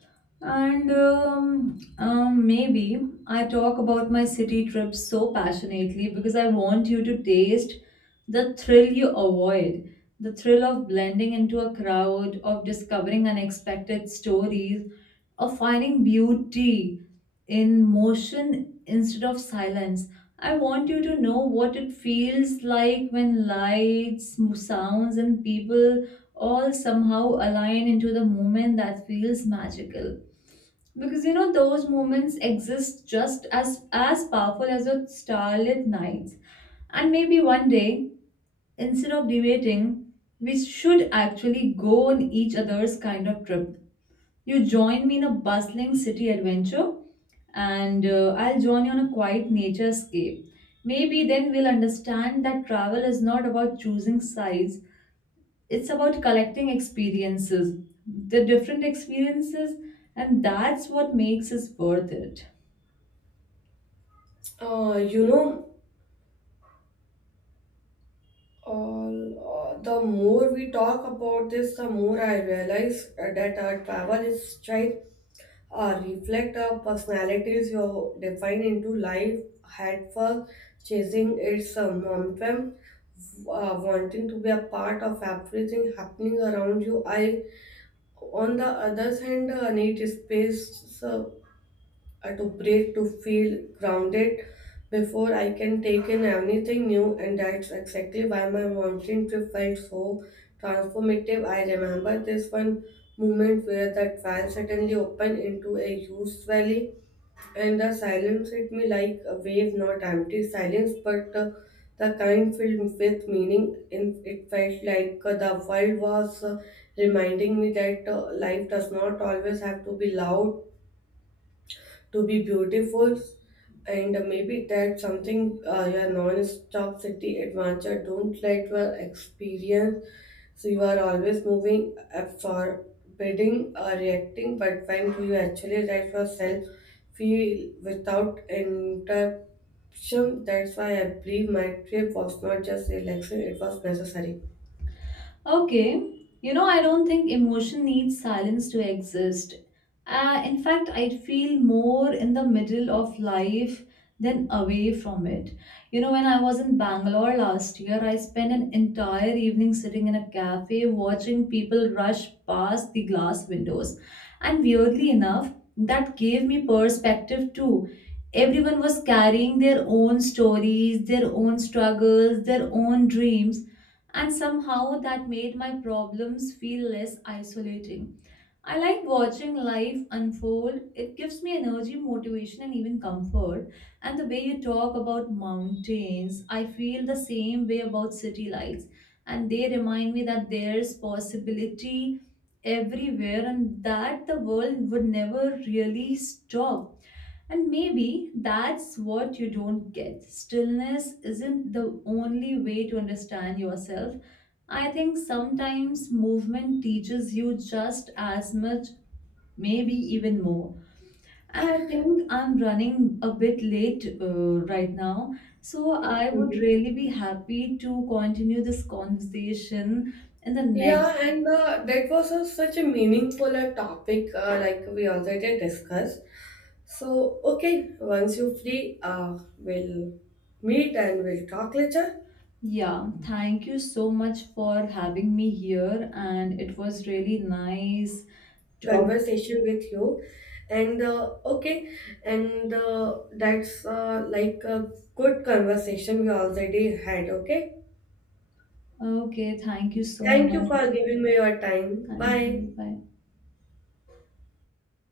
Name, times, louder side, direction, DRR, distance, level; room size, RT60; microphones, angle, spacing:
voice 1, 0.4-1.7 2.0-7.7 8.3-9.7 10.2-14.8 15.4-16.9 17.5-18.6 18.9-20.0 20.4-26.0 26.3-30.1 30.9-35.0 35.3-36.6 36.9-38.0 38.8-40.0 40.4-43.6 44.5-46.9 47.5-50.3 50.8-54.7 55.7-57.7 58.1-59.7 60.2-62.3 145.0-146.1 146.4-149.4 150.1-153.8 154.2-165.5 165.8-167.8 168.3-173.6 174.1-178.1 178.6-188.8 189.3-192.1 192.6-196.8 197.1-200.1 200.5-204.1 204.7-208.8 209.6-210.7 211.5-215.4 215.7-220.1 220.4-221.0 232.6-238.1 238.8-239.0 249.0-250.7 252.1-253.0, left 1 dB, 40° left, -2 dB, 1.1 m, -24 dB
voice 2, 64.6-65.6 68.7-75.0 75.7-82.9 83.3-87.8 88.2-91.3 92.2-102.8 103.2-106.9 107.4-111.6 112.0-120.6 121.7-123.3 123.9-132.8 133.2-139.4 140.0-144.3 216.0-216.6 220.7-230.1 230.6-232.1 238.9-244.9 245.2-247.7 250.2-252.6, equal, 5° right, -4 dB, 0.5 m, -26 dB
3.0 x 2.3 x 2.3 m, 0.40 s
head